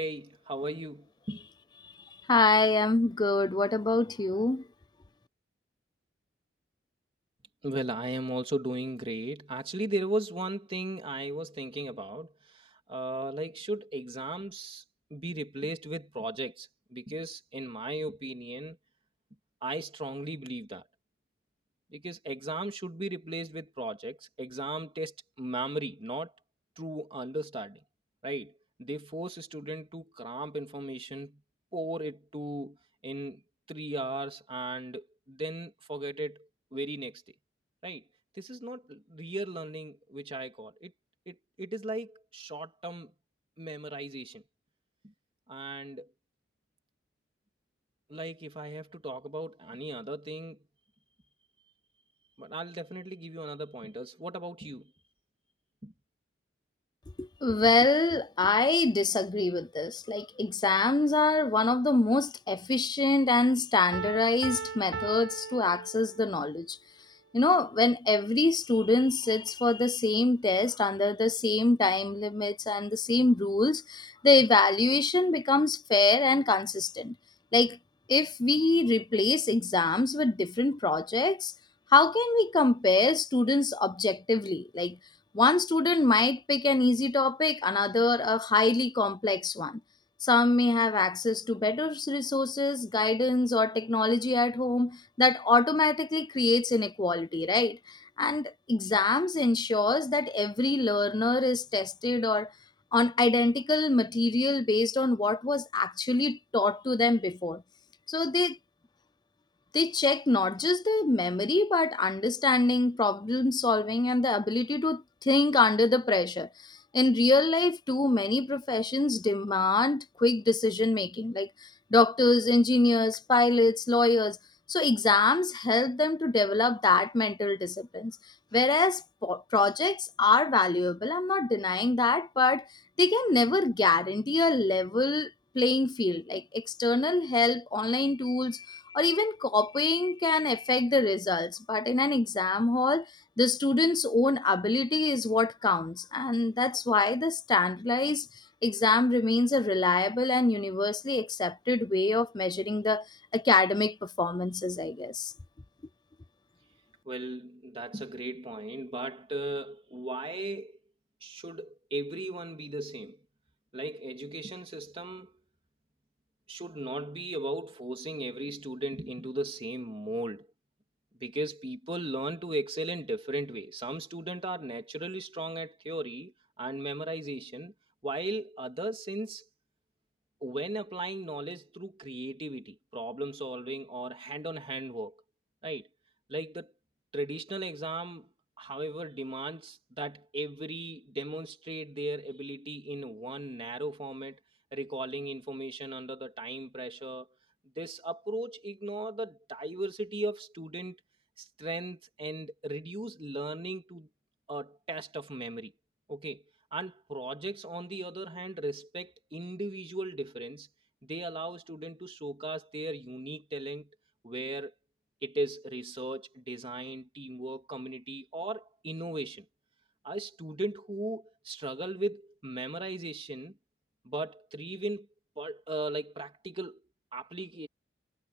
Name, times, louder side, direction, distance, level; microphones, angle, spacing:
voice 1, 0.0-1.4 7.6-14.8 15.1-18.8 19.6-20.9 21.9-26.3 26.8-27.8 28.2-28.5 28.8-31.4 31.7-32.8 33.0-33.4 33.7-37.2 37.8-38.0 38.3-40.9 41.3-43.1 43.6-44.4 45.5-46.1 48.1-50.6 52.4-54.9 55.8-55.9 157.0-160.8 161.2-163.2 163.7-165.3 166.5-170.5 171.2-177.7 178.0-179.4 180.4-185.1 185.6-185.9 186.3-186.7 187.1-188.3 188.6-194.4 194.7-197.3 197.8-201.0 201.4-204.1 204.5-205.7 206.1-206.4 206.7-210.7 211.0-213.9 214.2-214.7 215.2-219.4 220.0-223.6 224.0-225.1 225.4-226.8 227.1-227.7, right 1 dB, 30° right, 2.8 m, -37 dB
voice 2, 2.3-4.6 57.2-66.8 67.3-77.1 77.5-77.8 78.1-81.5 81.9-85.0 85.3-89.8 90.2-102.5 102.9-107.6 108.1-108.6 109.7-124.4 124.7-128.1 128.5-132.7 133.0-143.1 143.4-148.3 148.6-153.1 153.3-155.3, left 3 dB, 20° left, 0.4 m, -25 dB
Piano, 63.9-66.5, right 6 dB, 75° right, 0.6 m, -37 dB
head